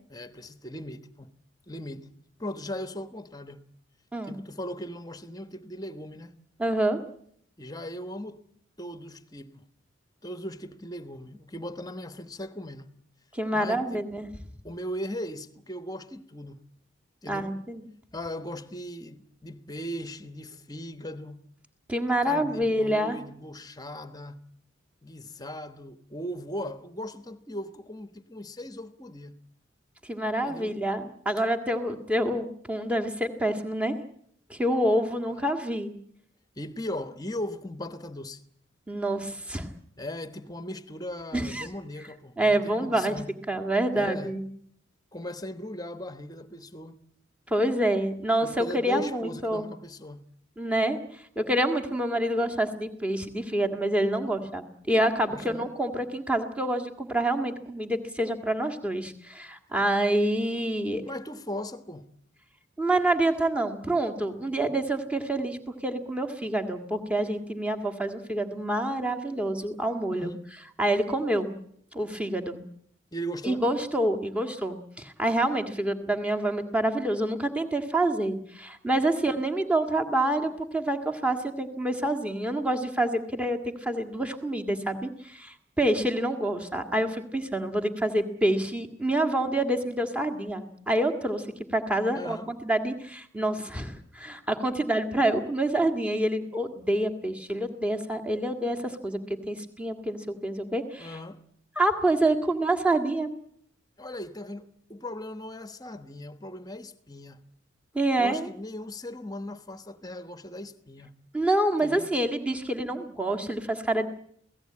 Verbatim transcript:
É, precisa ter limite, pô. Limite. Pronto, já eu sou o contrário. Hum. Tipo, tu falou que ele não gosta de nenhum tipo de legume, né? Aham. Uhum. Já eu amo todos os tipos. Todos os tipos de legume. O que botar na minha frente, eu saio comendo. Que maravilha. Mas, o meu erro é esse, porque eu gosto de tudo. Ah, ah, eu gosto de, de peixe, de fígado. Que maravilha. Carne de buchada, guisado, ovo. Ó, eu gosto tanto de ovo que eu como tipo uns seis ovos por dia. Que maravilha. Agora teu, teu pum deve ser péssimo, né? Que o ovo nunca vi. E pior, e ovo com batata doce? Nossa. É tipo uma mistura demoníaca, pô. É bombástica, verdade. É, começa a embrulhar a barriga da pessoa. Pois é. Nossa, eu queria muito. Né? Eu queria muito que meu marido gostasse de peixe, de fígado, mas ele não gosta. E acaba que eu não compro aqui em casa, porque eu gosto de comprar realmente comida que seja para nós dois. Aí... Mas tu força, pô. Mas não adianta não. Pronto, um dia desse eu fiquei feliz porque ele comeu fígado, porque a gente, minha avó faz um fígado maravilhoso ao molho. Aí ele comeu o fígado. E ele gostou? E gostou, e gostou. Aí realmente o fígado da minha avó é muito maravilhoso. Eu nunca tentei fazer. Mas assim, eu nem me dou o trabalho, porque vai que eu faço e eu tenho que comer sozinha. Eu não gosto de fazer, porque daí eu tenho que fazer duas comidas, sabe? Peixe, ele não gosta. Aí eu fico pensando, vou ter que fazer peixe. Minha avó um dia desse me deu sardinha. Aí eu trouxe aqui para casa uma quantidade... Nossa, a quantidade para eu comer sardinha. E ele odeia peixe. Ele odeia, essa, ele odeia essas coisas, porque tem espinha, porque não sei o que, não sei o que. Uhum. Ah, pois ele comeu a sardinha. Olha aí, tá vendo? O problema não é a sardinha, o problema é a espinha. E é? Eu acho que nenhum ser humano na face da Terra gosta da espinha. Não, mas assim, ele diz que ele não gosta, ele faz cara...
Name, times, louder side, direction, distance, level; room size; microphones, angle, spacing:
voice 1, 0.1-1.3 1.7-2.1 2.4-3.6 4.2-6.3 7.6-8.4 8.8-9.6 10.2-12.9 13.5-14.0 14.6-16.6 17.2-17.6 18.1-21.4 22.2-24.4 25.0-29.4 30.4-30.8 36.6-38.4 40.0-43.3 43.9-44.3 45.1-47.0 48.4-50.3 55.3-55.7 61.0-62.1 70.1-70.4 73.1-73.6 92.1-92.5 101.0-101.4 104.0-107.4 108.2-111.1 111.8-112.1, left 1 dB, 20° left, 1.1 m, -38 dB
voice 2, 6.6-7.0 13.3-14.3 17.3-17.9 21.9-23.2 30.0-33.9 34.5-35.9 38.9-39.7 41.3-41.7 42.4-43.1 43.5-44.5 47.5-49.7 50.6-61.0 62.8-70.3 70.8-71.5 71.9-72.6 73.4-99.2 99.5-101.2 101.7-103.3 107.9-108.5 111.3-114.1, right 1 dB, 5° right, 1.8 m, -27 dB
27.5 x 17.5 x 8.7 m
head